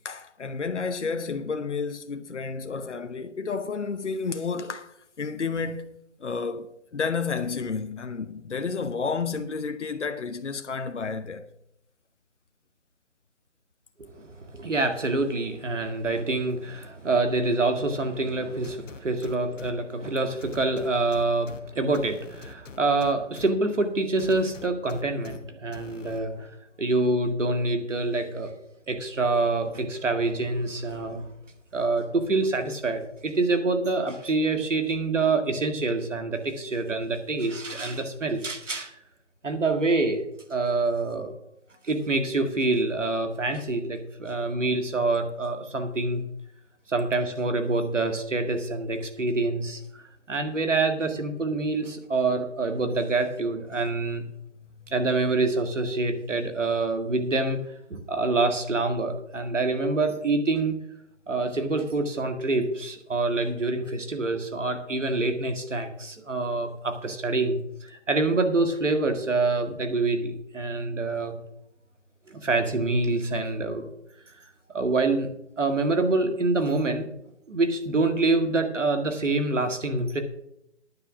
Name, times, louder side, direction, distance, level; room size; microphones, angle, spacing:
voice 1, 0.0-11.5 54.7-54.9, left 5 dB, 70° left, 1.0 m, -31 dB
voice 2, 14.0-28.5 28.9-31.3 31.7-38.9 39.4-40.2 40.5-41.3 41.8-46.2 46.9-50.0 50.3-54.2 54.9-57.6 57.9-60.7 61.3-71.4 72.3-73.9 74.7-75.3 75.6-77.1 77.5-80.2, right 3 dB, 80° right, 2.0 m, -26 dB
sound 1, 18.6-19.7 20.4-21.6 21.9-23.5 24.2-25.4 25.7-26.2, left 5 dB, 85° left, 1.2 m, -44 dB
9.8 x 6.6 x 7.2 m
figure-of-eight pair, 175°, 36 cm